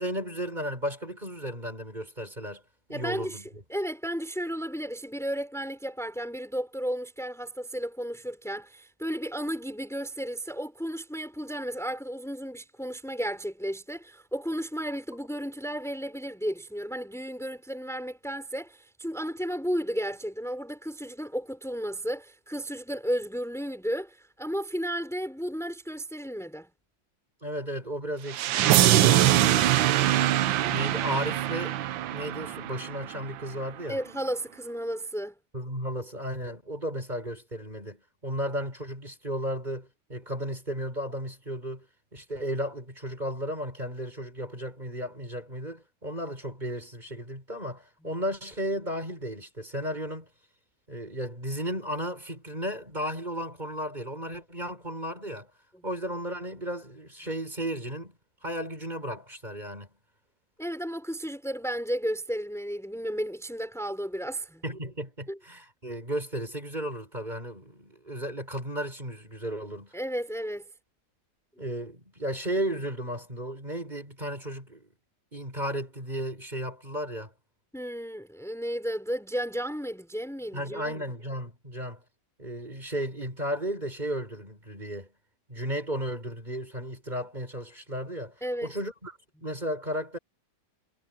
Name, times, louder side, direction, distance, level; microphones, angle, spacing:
voice 1, 0.0-2.6 2.9-3.4 27.4-29.8 30.6-31.8 32.1-34.0 35.5-41.9 42.1-50.3 50.9-55.5 55.8-58.1 58.4-59.9 64.6-69.9 71.6-74.9 75.3-77.3 80.5-82.0 82.4-85.1 85.5-88.4 88.6-90.2, equal, 20° right, 7.0 m, -34 dB
voice 2, 2.9-3.4 3.7-26.7 33.9-35.4 60.6-64.6 65.3-65.4 69.9-70.7 77.7-81.0 88.4-88.7, equal, ahead, 5.5 m, -33 dB
sound 1, 28.3-33.3, right 14 dB, 80° right, 1.5 m, -23 dB
omnidirectional pair, 2.1 m